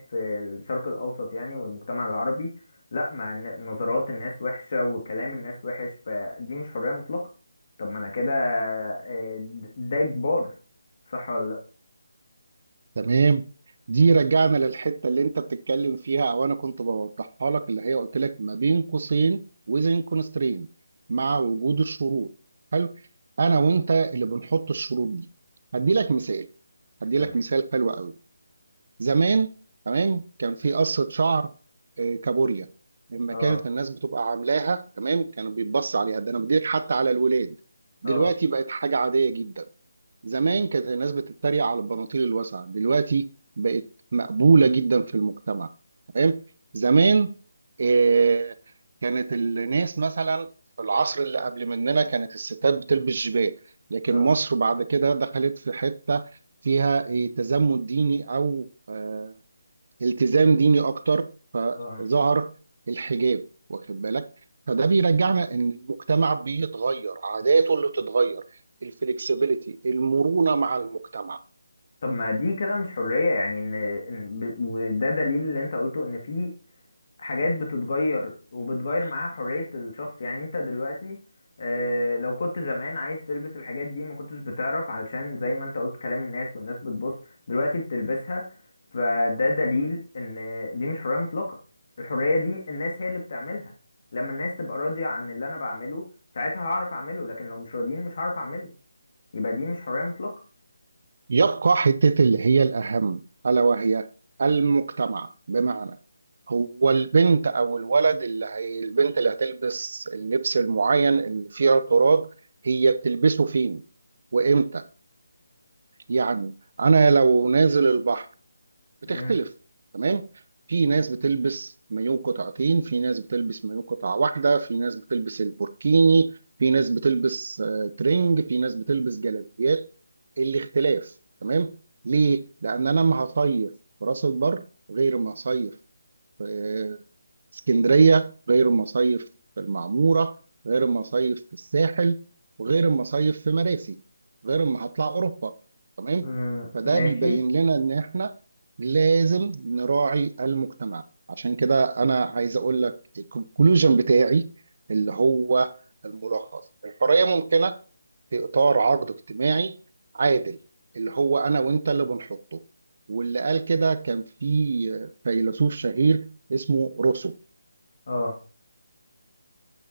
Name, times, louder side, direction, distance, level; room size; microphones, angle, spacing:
voice 1, 0.0-2.5 2.9-7.2 7.8-10.5 11.1-11.6 27.2-27.4 33.3-33.6 38.0-38.3 54.1-54.3 61.8-62.0 72.0-76.5 77.2-81.2 81.6-87.1 87.5-88.5 88.9-91.6 92.0-93.7 94.1-96.0 96.3-98.7 99.3-100.3 119.1-119.3 146.2-147.4 168.1-168.4, left 2 dB, 50° left, 2.0 m, -29 dB
voice 2, 13.0-13.5 13.9-20.7 21.1-22.3 22.7-22.9 23.4-25.3 25.7-26.5 27.0-28.1 29.0-29.5 29.9-31.5 32.0-32.7 33.1-37.6 38.0-39.6 40.2-43.3 43.6-43.8 44.1-45.7 46.1-46.4 46.7-47.3 47.8-48.5 49.0-50.5 50.8-53.6 53.9-56.3 56.6-59.3 60.0-62.5 62.9-64.3 64.7-68.4 68.8-71.4 101.3-104.1 104.4-106.0 106.5-112.3 112.6-113.8 114.3-114.8 116.1-118.3 119.1-119.5 119.9-120.2 120.7-126.3 126.6-129.9 130.4-131.1 131.4-131.7 132.0-133.7 134.0-134.6 134.9-135.7 136.4-137.0 137.5-139.2 139.6-140.3 140.6-142.2 142.6-144.0 144.4-145.5 146.0-146.3 146.7-148.3 148.8-151.0 151.4-154.5 154.9-155.7 156.0-157.8 158.3-159.8 160.1-160.6 160.9-162.6 163.1-167.3, right 4 dB, 55° right, 0.6 m, -23 dB
9.3 x 8.0 x 2.8 m
figure-of-eight pair, 160°, 0 cm